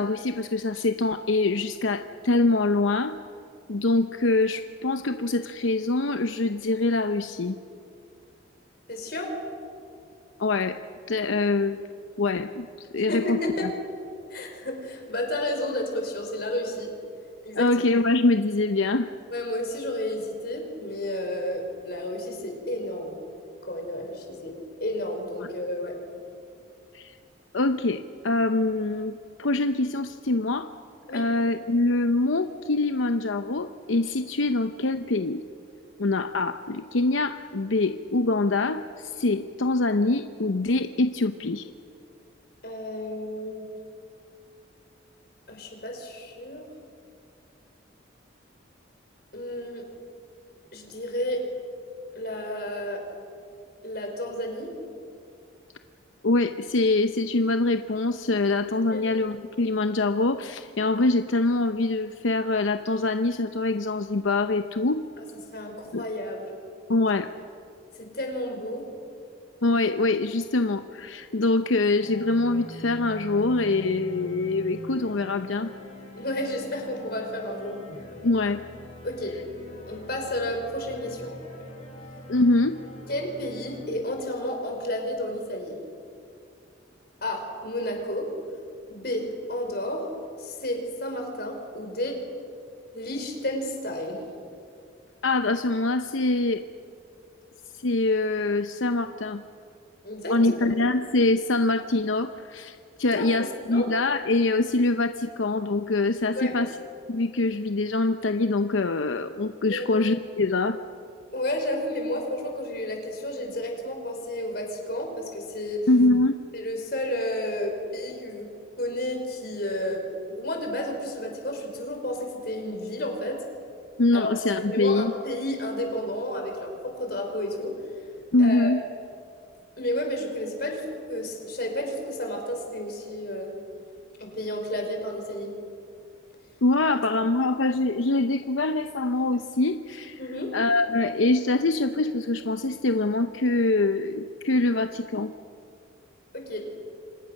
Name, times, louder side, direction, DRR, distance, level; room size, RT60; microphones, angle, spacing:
voice 1, 0.0-3.2 3.7-7.6 10.4-10.8 11.1-11.8 12.2-12.7 12.9-13.7 17.6-19.1 25.4-25.5 26.9-27.1 27.5-30.7 31.1-35.4 36.0-41.7 56.2-65.0 65.9-66.0 66.9-67.3 69.6-75.7 78.2-78.6 82.3-82.7 95.2-96.6 97.8-99.4 100.3-106.7 107.1-110.8 115.9-116.4 124.0-125.1 128.3-128.8 136.6-140.2 140.5-145.3, left 2 dB, 90° left, 8 dB, 0.8 m, -24 dB
voice 2, 8.9-9.3 13.0-13.7 14.3-16.9 17.4-17.7 19.3-23.2 23.6-24.6 24.8-25.9 31.1-31.2 42.6-43.6 45.5-46.7 49.3-49.8 50.7-51.4 52.2-53.0 53.8-54.7 58.9-59.1 65.2-65.3 65.5-66.4 67.0-67.1 68.0-68.8 76.2-77.8 79.0-79.4 79.9-81.3 83.1-85.8 87.2-88.3 88.9-90.1 90.4-92.2 92.9-94.2 100.0-100.6 103.1-103.9 106.4-106.6 109.7-109.9 111.3-115.9 116.5-118.5 118.8-120.0 120.4-123.4 124.1-127.7 128.4-128.7 129.8-133.5 134.2-135.5 137.3-137.4 140.2-140.5 146.3-146.6, left 1 dB, 55° left, 2 dB, 5.2 m, -31 dB
sound 1, 72.0-83.8, equal, 35° left, 7.3 m, -43 dB
29.5 x 26.0 x 6.6 m, 2.5 s
head